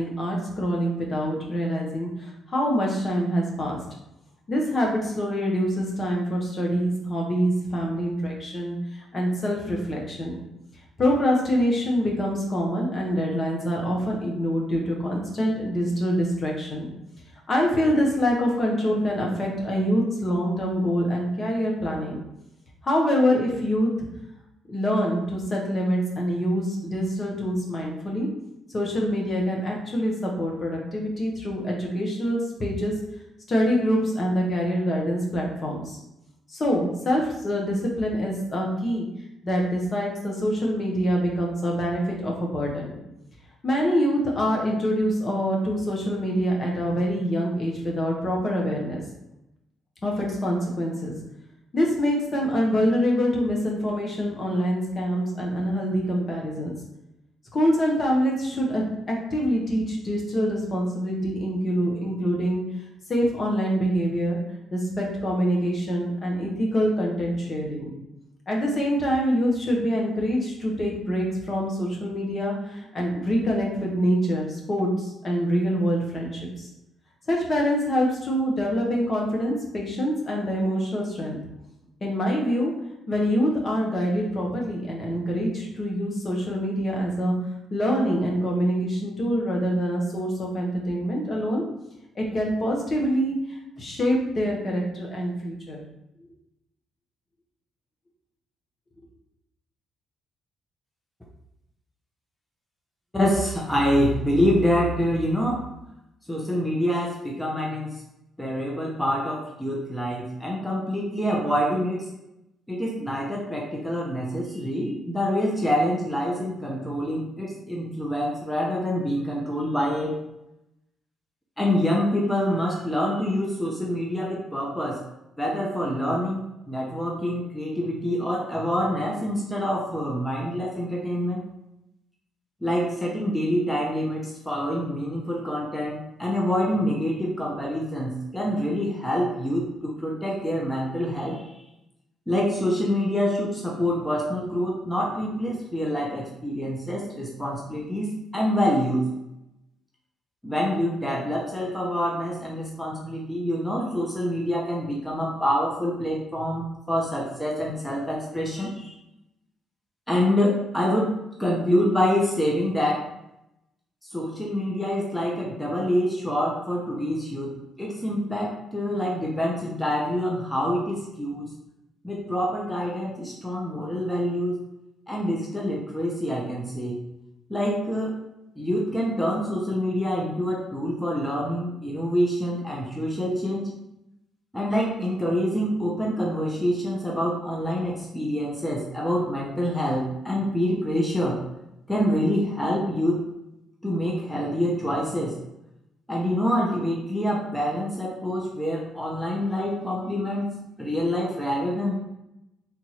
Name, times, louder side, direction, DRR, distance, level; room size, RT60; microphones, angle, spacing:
voice 1, 0.0-3.8 4.5-10.4 11.0-16.9 17.5-22.2 22.8-23.9 24.7-28.3 28.7-32.9 33.5-36.0 36.5-39.1 39.4-42.9 43.6-49.0 50.0-51.1 51.7-56.7 57.5-62.7 63.1-64.4 64.7-67.9 68.5-76.7 77.3-81.4 82.0-82.7 83.1-87.4 87.7-91.6 92.1-93.3 93.8-95.8, equal, 40° left, -1 dB, 1.2 m, -25 dB
voice 2, 103.1-105.6 106.3-107.9 108.4-112.1 112.7-120.2 121.6-125.0 125.4-131.4 132.6-141.6 142.3-149.0 150.4-158.9 160.1-163.1 164.1-171.5 172.0-174.6 175.1-177.0 177.5-178.2 178.6-183.7 184.5-191.4 191.9-193.2 193.8-195.4 196.1-201.9, equal, 10° left, -2 dB, 0.8 m, -26 dB
3.6 x 2.7 x 3.0 m, 0.86 s
supercardioid pair, 60°, 0 cm